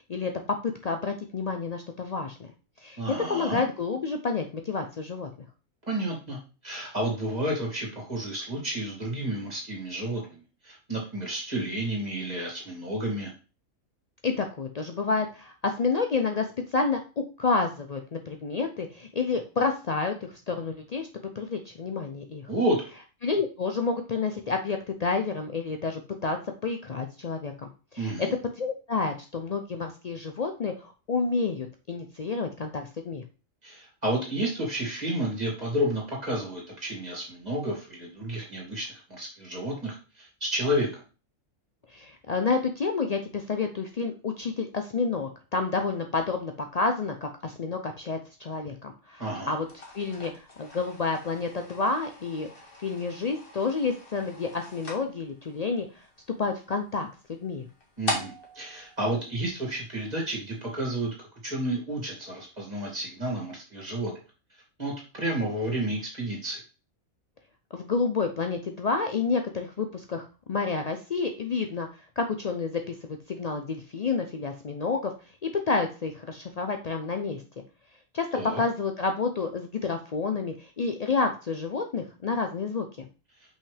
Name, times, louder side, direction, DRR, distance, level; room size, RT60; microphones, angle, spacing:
voice 1, 0.6-2.5 2.8-3.0 3.3-5.3 14.2-16.5 16.7-21.1 21.4-22.5 23.2-26.4 26.6-28.1 28.6-33.2 41.9-52.5 52.8-56.0 56.4-57.1 57.4-57.7 67.7-71.9 72.2-75.1 75.4-77.4 78.1-78.3 78.6-83.1, left 4 dB, 80° left, 5 dB, 0.3 m, -29 dB
voice 2, 3.0-3.6 5.9-13.3 22.5-22.8 28.0-28.3 33.6-41.0 49.2-49.5 58.0-64.1 64.8-66.6 78.3-78.6, right 1 dB, 30° right, -1 dB, 2.4 m, -31 dB
sound 1, 49.6-60.0, left 2 dB, 40° left, 1.8 m, -41 dB
5.6 x 5.6 x 3.4 m, 0.34 s
omnidirectional pair, 1.5 m